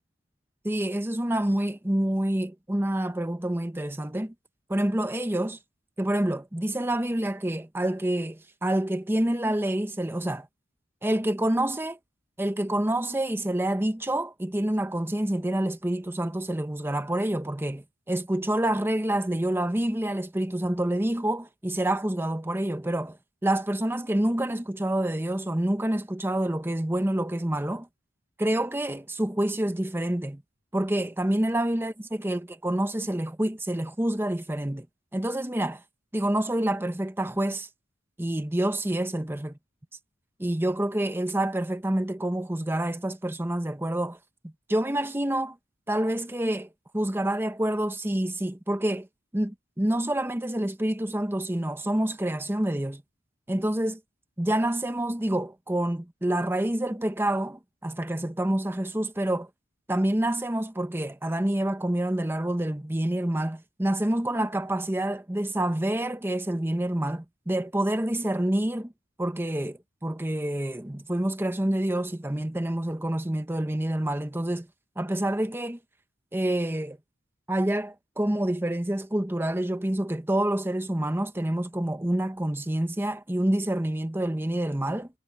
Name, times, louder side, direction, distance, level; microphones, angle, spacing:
voice 1, 0.6-4.3 4.7-5.6 6.0-10.5 11.0-12.0 12.4-23.2 23.4-27.9 28.4-30.4 30.7-34.9 35.1-35.8 36.1-37.7 38.2-39.5 40.4-44.2 44.7-45.6 45.9-46.7 46.9-49.1 49.3-53.0 53.5-54.0 54.4-59.5 59.9-68.9 69.2-74.7 75.0-75.8 76.3-77.0 77.5-85.1, right 1 dB, 10° right, 0.8 m, -27 dB
head